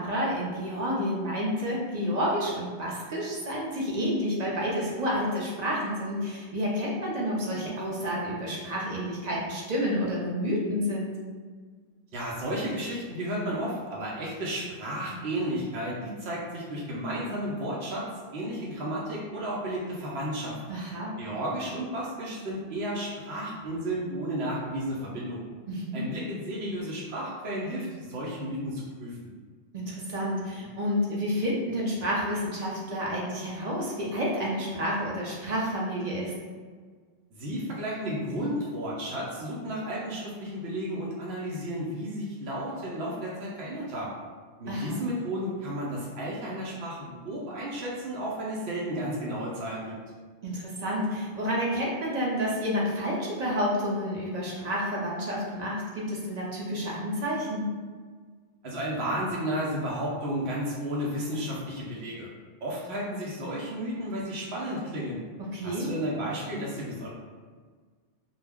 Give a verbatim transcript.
In Georgien meinte, Georgisch und Baskisch seien sich ähnlich, weil beides uralte Sprachen sind. Wie erkennt man denn, ob solche Aussagen über Sprachähnlichkeiten stimmen oder nur Mythen sind? Ja, solche Geschichten, die hört man oft, aber echte Sprachähnlichkeit, die zeigt sich durch gemeinsamen Wortschatz, ähnliche Grammatik oder auch belegte Verwandtschaft. Aha. Georgisch und Baskisch sind eher Sprachinseln ohne nachgewiesene Verbindung. Ein Mhm. Blick in seriöse Sprachquellen hilft, solche Mythen zu prüfen. Interessant. Und wie finden denn Sprachwissenschaftler eigentlich heraus, wie alt eine Sprache oder Sprachfamilie ist? Sie vergleichen den Grundwortschatz, suchen nach alten schriftlichen Belegen und analysieren, wie sich Laute im Laufe der Zeit verändert haben. Mit Aha. diesen Methoden kann man das Alter einer Sprache grob einschätzen, auch wenn es selten ganz genaue Zahlen gibt. Interessant. Woran erkennt man denn, dass jemand falsche Behauptungen über Sprachverwandtschaft macht? Gibt es denn da typische Anzeichen? Also ein Warnsignal sind Behauptungen ganz ohne wissenschaftliche Belege. Oft halten sich solche Mythen, weil sie spannend klingen. Hast du Okay. denn ein Beispiel, das dir besonders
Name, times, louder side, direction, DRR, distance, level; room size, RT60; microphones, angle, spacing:
voice 1, 0.0-11.1 20.7-21.2 25.7-26.0 29.7-36.3 44.7-45.0 50.4-57.7 65.5-65.9, equal, 50° right, -4 dB, 0.6 m, -30 dB
voice 2, 12.1-18.0 18.3-20.6 21.2-25.4 25.9-29.2 37.3-44.1 44.6-49.9 58.6-62.3 62.6-65.2 65.6-67.1, equal, 80° right, -5 dB, 0.8 m, -33 dB
2.2 x 2.0 x 3.4 m, 1.5 s
omnidirectional pair, 1.0 m